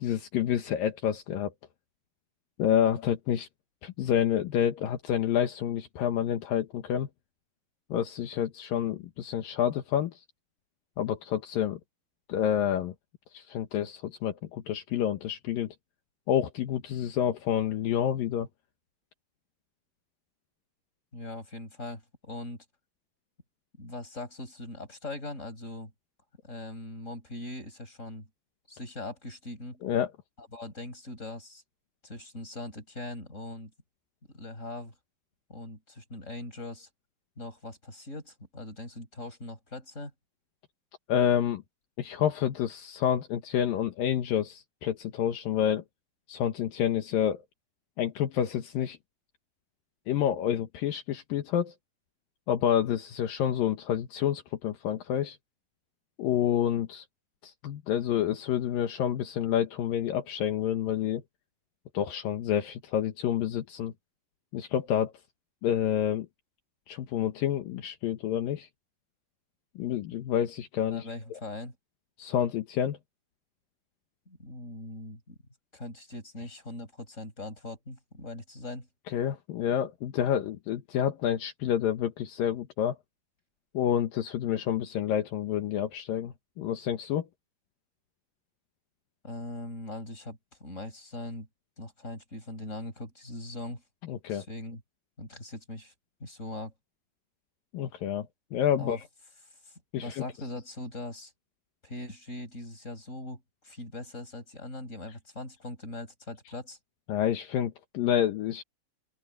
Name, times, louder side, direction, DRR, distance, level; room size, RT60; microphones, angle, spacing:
voice 1, 0.0-1.5 2.6-3.5 3.8-7.1 7.9-10.1 11.0-11.8 12.3-12.9 13.3-15.7 16.3-18.5 29.8-30.1 41.1-41.6 42.0-45.8 46.3-47.4 48.0-49.0 50.1-51.7 52.5-55.4 56.2-57.0 57.4-61.2 61.9-63.9 64.5-65.1 65.6-66.3 66.9-68.7 69.8-71.1 72.2-73.0 79.1-83.0 83.7-87.3 94.1-94.4 97.7-98.3 98.5-99.0 99.9-100.2 107.1-108.6, left 10 dB, 75° left, 3.0 m, -28 dB
voice 2, 21.1-22.6 23.8-25.9 26.4-28.3 28.7-29.8 30.4-31.6 32.0-33.7 34.3-34.9 35.5-36.9 37.4-40.1 70.9-71.8 74.3-75.4 75.7-78.9 89.2-91.5 91.8-93.8 94.3-94.8 95.2-95.9 96.2-96.7 98.8-99.0 100.0-101.3 101.8-106.8, left 1 dB, 20° left, 7.6 m, -41 dB
open air
omnidirectional pair, 4.2 m